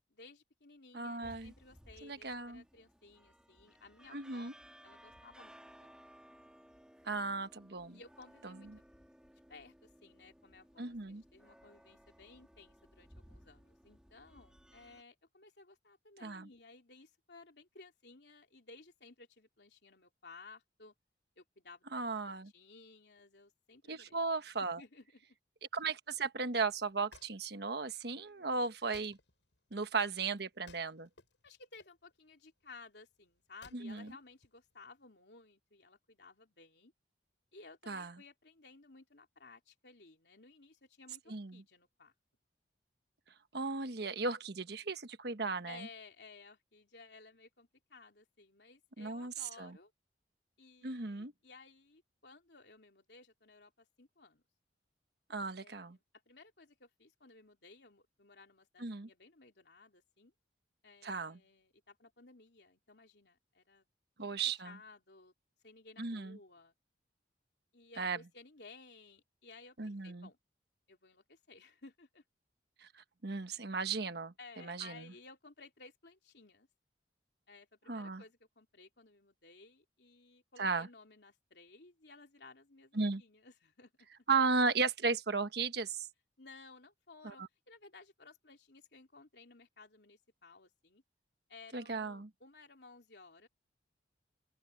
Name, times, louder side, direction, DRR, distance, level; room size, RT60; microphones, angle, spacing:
voice 1, 0.0-4.5 4.8-6.0 7.9-8.8 9.5-20.9 21.4-24.2 24.6-25.4 31.4-36.9 37.5-42.1 45.7-49.9 50.6-54.4 55.6-60.3 60.8-63.9 64.2-65.3 65.6-66.7 67.7-70.4 70.9-72.2 74.4-76.7 77.5-84.1 86.4-91.0 91.5-93.5, left 3 dB, 65° left, 3.6 m, -57 dB
voice 2, 0.9-1.5 2.0-2.6 4.1-4.5 7.0-8.0 10.8-11.2 16.2-16.5 21.9-22.5 23.9-24.8 25.7-29.2 29.7-31.1 33.7-34.1 37.9-38.1 41.3-41.6 43.5-45.9 49.0-49.7 50.8-51.3 55.3-56.0 58.8-59.1 61.0-61.4 64.2-64.8 66.0-66.4 68.0-68.2 69.8-70.3 72.8-72.9 73.2-75.0 77.9-78.2 80.6-80.9 82.9-83.2 84.3-86.1 87.2-87.3 91.7-92.3, right 4 dB, 65° right, 1.3 m, -36 dB
sound 1, 1.2-15.0, equal, 5° right, 2.3 m, -60 dB
Wood, 26.7-35.0, left 4 dB, 90° left, 7.3 m, -64 dB
open air
head